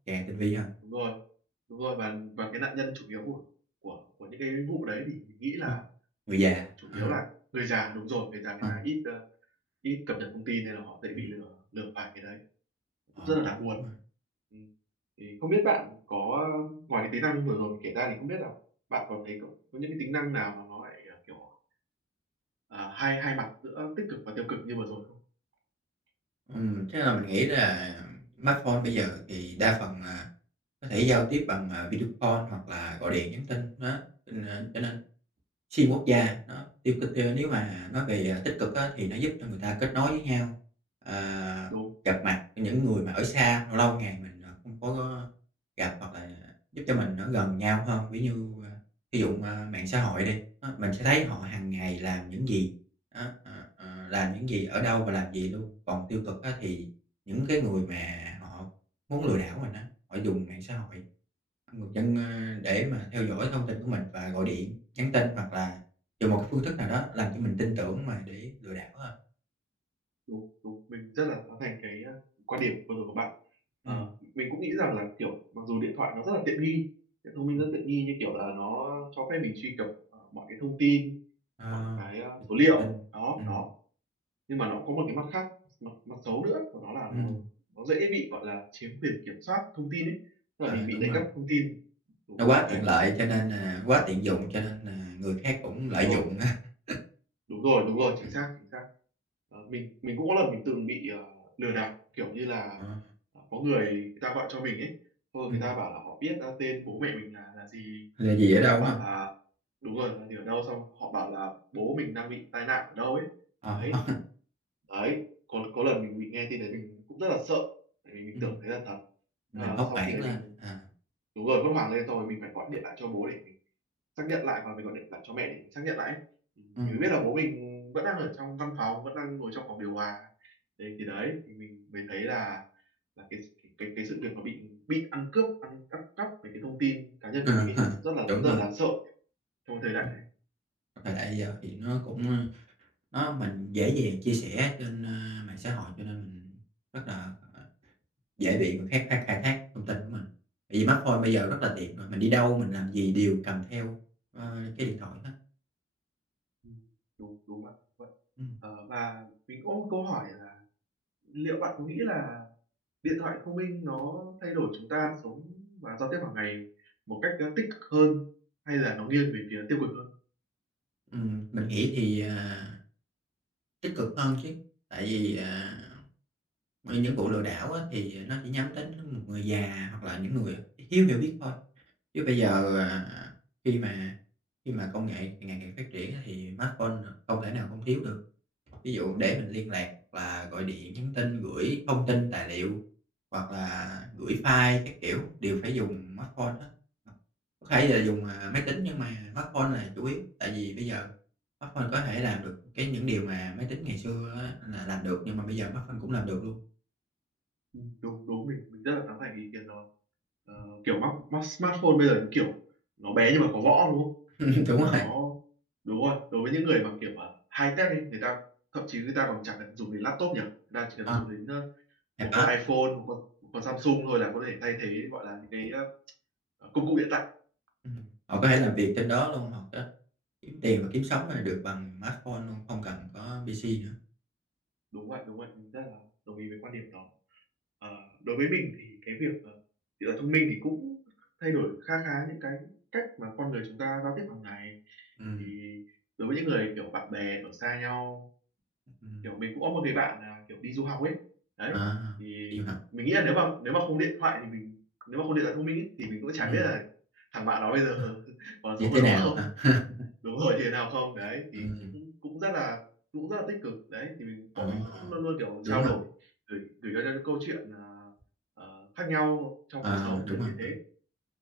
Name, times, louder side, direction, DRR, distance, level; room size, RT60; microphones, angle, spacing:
voice 1, 0.1-0.7 5.7-5.8 6.3-7.1 8.6-8.8 11.1-11.3 13.2-13.3 26.5-30.2 30.8-34.0 34.3-35.0 35.7-40.5 41.1-41.7 42.0-45.2 45.8-46.4 46.7-48.8 49.1-52.7 53.1-56.9 57.3-58.6 59.1-61.0 61.7-65.8 66.2-69.1 73.8-74.0 81.6-82.1 83.4-83.6 87.1-87.4 90.7-91.2 92.4-96.5 96.9-97.0 102.8-103.0 105.5-105.7 108.2-109.0 113.6-114.2 118.3-118.5 119.5-120.9 126.8-127.0 137.4-138.0 138.3-138.6 140.0-140.1 141.0-142.5 143.1-146.4 146.9-147.3 148.4-150.3 150.7-153.9 154.3-155.3 158.4-158.5 171.1-172.8 173.8-174.5 174.9-176.0 176.8-180.6 180.9-181.6 182.1-183.3 183.6-184.1 184.7-188.2 188.8-189.9 190.1-192.8 193.3-196.7 197.6-201.1 201.6-206.6 214.4-215.0 221.1-221.2 222.3-222.5 227.8-228.0 228.3-229.8 230.4-233.9 245.2-245.5 249.0-249.3 251.7-252.1 252.5-252.8 256.4-256.6 258.8-259.9 261.5-261.9 264.6-265.1 265.6-265.9 269.8-270.7, right 1 dB, 35° right, -1 dB, 0.6 m, -30 dB
voice 2, 0.9-1.2 1.7-3.4 3.8-5.8 6.9-7.2 7.5-9.2 9.8-12.4 13.2-13.8 14.5-14.7 15.2-18.5 18.9-21.5 22.7-25.0 41.7-41.9 70.3-72.2 72.5-73.3 73.9-74.1 74.4-76.8 77.3-79.9 80.1-81.1 81.7-82.9 83.1-83.7 84.5-85.5 85.8-87.3 87.8-90.1 90.6-91.8 92.3-92.4 92.7-92.8 96.0-96.2 97.5-98.8 99.5-102.8 103.5-104.9 105.3-108.0 108.5-109.3 109.8-113.3 113.7-114.0 114.9-115.2 115.5-117.7 118.1-119.0 119.6-120.5 121.4-123.4 124.2-126.2 126.6-130.3 130.8-132.6 133.3-133.4 133.8-136.3 136.6-137.7 138.0-138.9 139.7-140.2 156.6-156.8 157.2-157.7 158.6-160.6 161.3-162.5 163.0-166.6 167.1-168.2 168.7-170.1 207.7-209.8 210.5-212.6 213.0-214.1 214.7-215.3 215.8-218.4 218.7-221.6 222.2-223.2 223.5-225.9 226.7-227.2 234.9-236.0 236.3-237.1 237.8-239.5 240.0-241.0 241.4-244.7 245.4-245.8 246.2-248.2 249.2-251.1 251.6-251.8 252.2-252.6 252.9-254.8 255.1-256.8 257.3-259.4 260.2-261.7 261.9-262.8 263.1-266.0 266.5-268.1 268.6-270.7, right 2 dB, 80° right, 3 dB, 0.6 m, -31 dB
2.6 x 2.2 x 2.4 m, 0.40 s
head